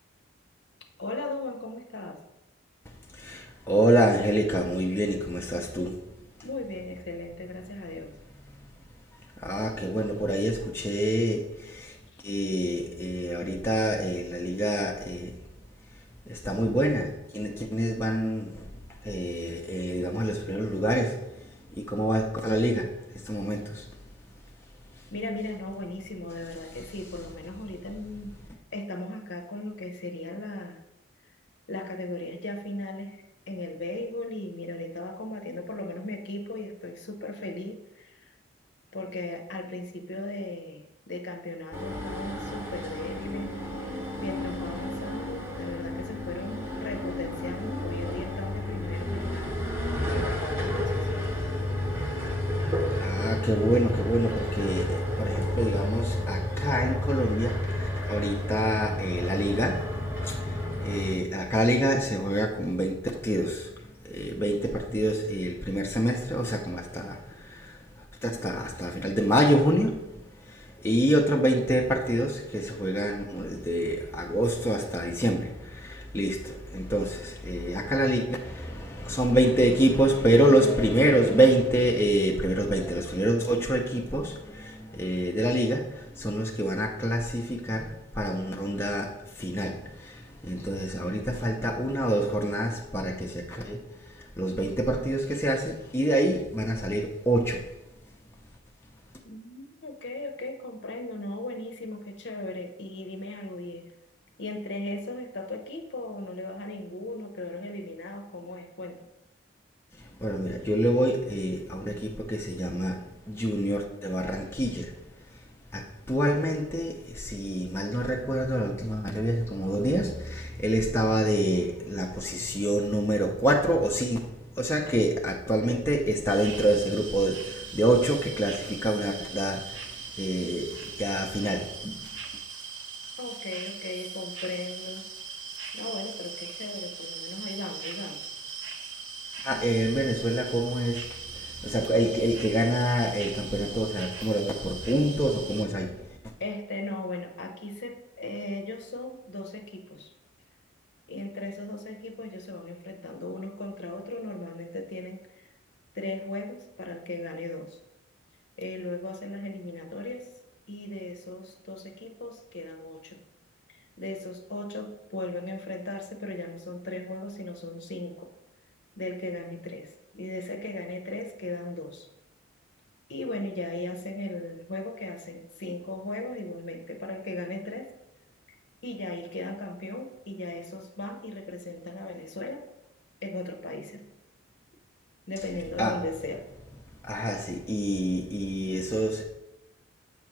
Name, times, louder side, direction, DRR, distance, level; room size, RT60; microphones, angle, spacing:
voice 1, 1.0-2.2 6.4-8.1 12.1-12.2 25.1-28.4 28.7-30.8 31.7-38.3 38.9-43.5 43.8-49.6 50.1-51.3 99.2-103.9 104.4-109.0 133.2-135.1 135.7-138.2 146.4-150.1 151.1-155.5 155.9-157.8 158.6-160.3 160.7-163.2 163.7-168.3 169.0-172.1 173.1-177.9 178.8-182.6 183.2-184.0 185.3-186.4, left 2 dB, 60° left, 4 dB, 0.7 m, -37 dB
voice 2, 3.1-6.0 9.4-12.0 12.2-15.4 16.3-18.7 19.0-21.2 21.7-23.9 53.0-59.9 60.2-63.7 64.0-97.6 110.0-115.0 115.7-132.0 139.4-146.3 185.8-186.0 187.0-189.2, right 1 dB, 10° left, -1 dB, 0.6 m, -27 dB
sound 1, 41.7-61.1, left 1 dB, 10° right, 0.9 m, -31 dB
sound 2, 126.3-145.6, right 5 dB, 70° right, 0.6 m, -40 dB
7.5 x 2.9 x 5.9 m, 0.90 s
head